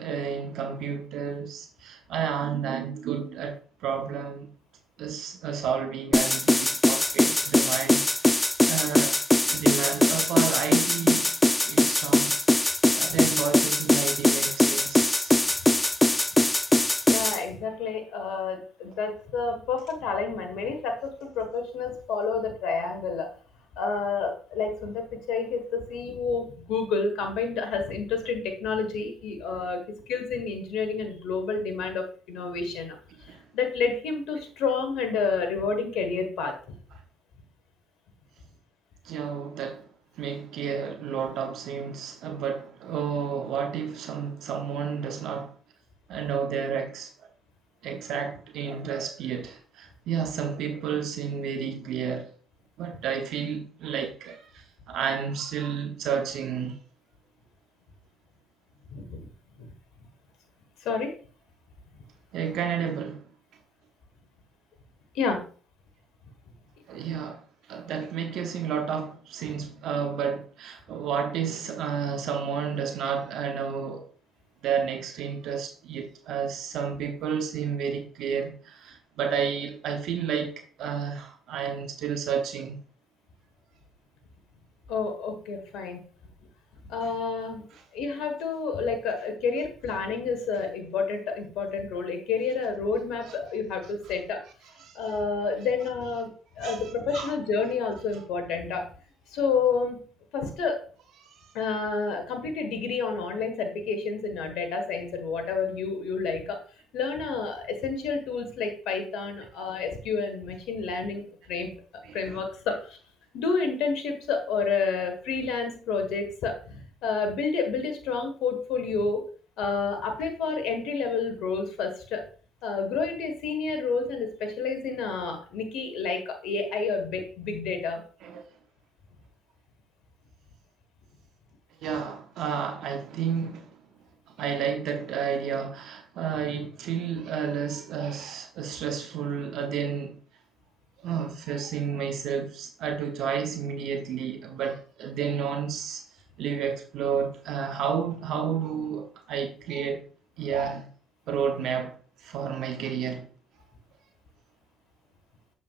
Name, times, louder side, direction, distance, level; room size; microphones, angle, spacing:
voice 1, 0.0-4.5 5.0-9.2 9.5-11.3 11.6-12.4 12.9-15.4 33.3-33.4 39.0-39.9 40.1-45.5 46.1-47.1 47.8-52.3 52.8-56.8 62.3-63.3 66.9-74.1 74.6-82.8 93.3-93.4 94.8-95.0 96.6-96.8 97.1-97.3 101.2-101.5 112.0-112.4 128.2-128.5 131.8-133.8 134.3-140.2 141.0-146.1 146.4-150.0 150.4-150.9 151.3-153.3, right 7 dB, 70° right, 0.8 m, -31 dB
sound 1, 6.1-17.4, left 1 dB, 15° left, 0.6 m, -22 dB
voice 2, 17.1-23.3 23.8-29.8 30.1-33.0 33.2-36.6 58.9-59.3 59.6-59.7 60.8-61.1 65.1-65.4 84.9-86.0 86.9-87.6 87.9-94.4 94.9-96.3 96.6-98.9 99.3-100.1 100.3-100.9 101.5-106.6 106.9-111.7 112.1-113.0 113.3-119.2 119.6-122.2 122.6-128.0, left 5 dB, 75° left, 1.6 m, -29 dB
7.3 x 6.2 x 2.5 m
hypercardioid pair, 55°, 0 cm